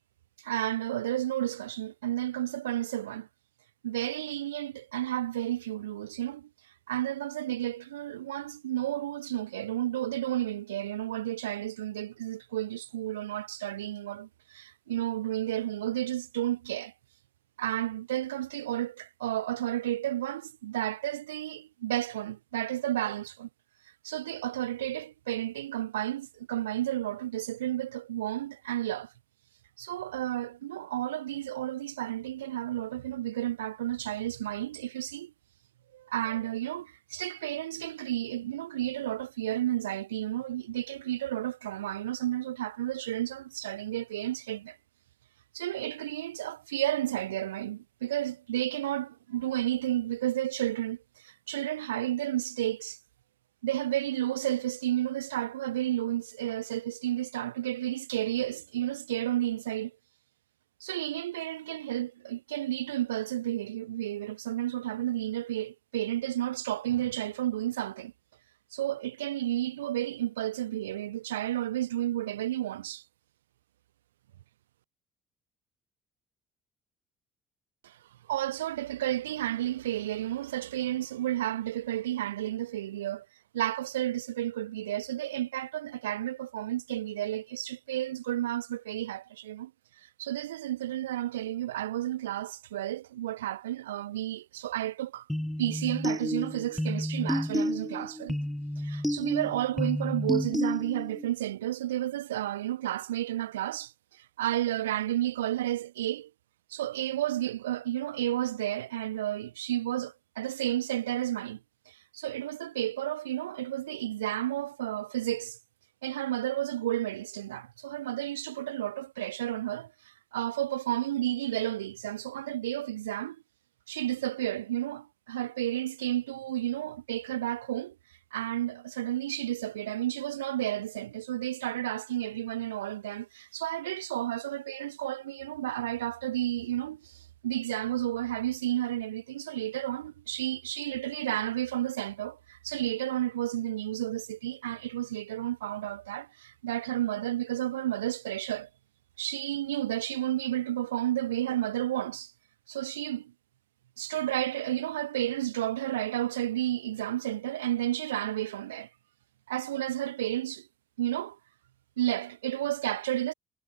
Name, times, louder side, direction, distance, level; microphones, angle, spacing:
voice 1, 0.4-3.3 3.8-6.5 6.9-16.9 17.6-23.5 24.0-29.1 29.8-35.3 35.9-44.8 45.5-53.0 53.6-60.0 60.8-68.1 68.7-73.0 77.8-78.0 78.3-83.3 83.5-89.7 90.0-95.3 95.6-98.4 98.8-106.3 106.7-111.6 111.9-115.6 116.0-123.4 123.9-128.0 128.3-148.7 149.2-152.3 152.7-153.3 154.0-158.9 159.5-160.7 161.0-161.4 162.0-163.3, right 13 dB, 75° right, 1.8 m, -32 dB
Bright Line Piano Loop, 95.3-101.3, left 1 dB, 5° left, 2.2 m, -31 dB
figure-of-eight pair, 55°, 0 cm